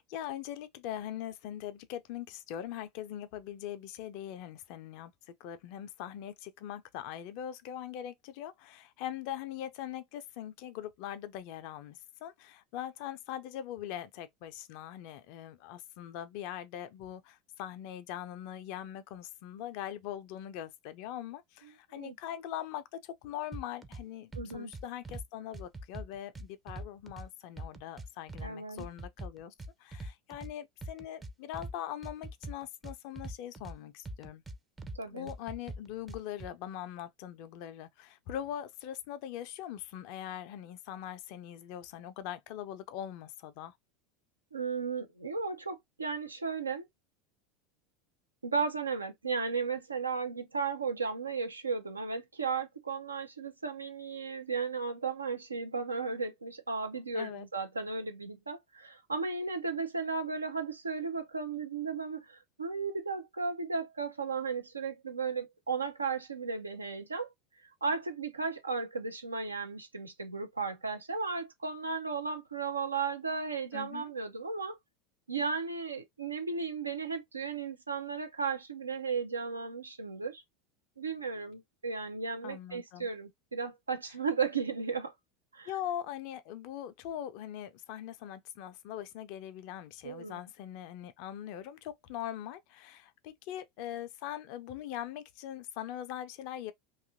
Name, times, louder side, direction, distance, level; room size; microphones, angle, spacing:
voice 1, 0.0-5.1 5.4-29.5 29.8-34.4 35.1-43.8 57.1-57.5 73.7-74.1 82.4-83.1 85.7-96.7, left 11 dB, 50° left, 0.4 m, -41 dB
sound 1, 23.5-24.0 24.3-25.2 25.5-27.3 27.6-28.5 28.8-30.5 30.8-31.7 32.0-33.8 34.1-35.0 35.3-36.5, right 1 dB, 15° right, 0.5 m, -42 dB
voice 2, 24.3-24.7 28.4-28.9 34.9-35.3 44.5-46.9 48.4-67.3 67.8-74.8 75.3-80.4 81.0-85.1 85.5-85.7 90.0-90.4, right 5 dB, 80° right, 0.5 m, -35 dB
2.7 x 2.4 x 2.5 m
figure-of-eight pair, 80°, 0 cm